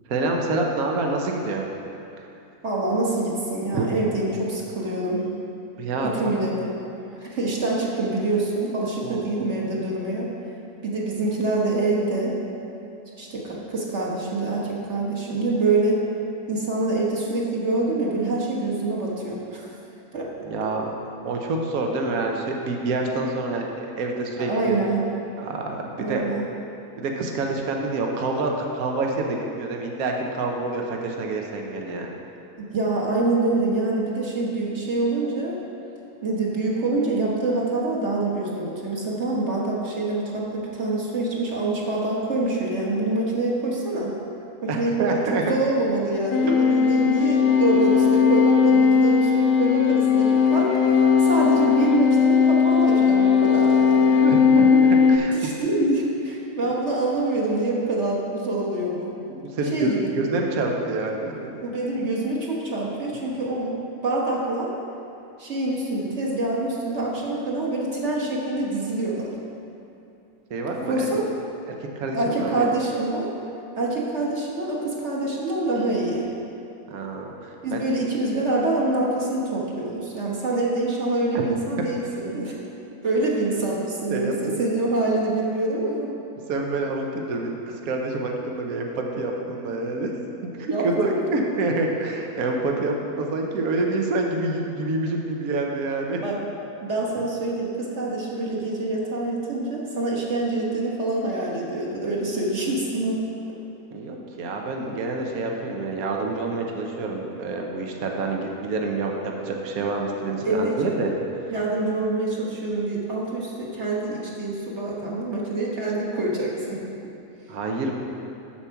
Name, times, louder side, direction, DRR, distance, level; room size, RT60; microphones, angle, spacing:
voice 1, 0.1-1.7 3.7-3.9 5.8-6.3 9.0-9.5 20.4-20.8 21.2-24.8 25.4-26.4 27.0-32.1 44.7-45.4 46.6-46.7 54.2-55.5 59.4-61.5 70.5-71.1 71.7-72.7 76.9-77.8 81.3-81.5 84.1-84.5 86.5-87.5 87.8-90.2 90.4-96.2 103.9-111.1 111.4-111.5 117.5-117.9, right 2 dB, 70° right, 1 dB, 1.3 m, -27 dB
voice 2, 2.6-5.3 6.0-6.7 7.1-10.3 10.8-12.4 13.2-16.0 16.5-19.8 20.1-20.3 24.4-25.1 26.0-26.5 32.6-35.6 36.2-44.1 44.6-54.1 55.4-59.1 59.7-60.1 61.6-63.8 64.0-64.7 65.4-69.3 70.8-71.2 72.1-73.3 73.7-76.3 77.6-82.6 83.0-86.1 90.7-91.3 96.2-96.4 96.8-103.2 110.4-111.0 111.5-116.9, right 2 dB, 50° right, -3 dB, 1.5 m, -25 dB
sound 1, 46.3-55.2, left 6 dB, 65° left, 1.0 m, -18 dB
7.3 x 7.0 x 5.8 m, 2.7 s
omnidirectional pair, 1.6 m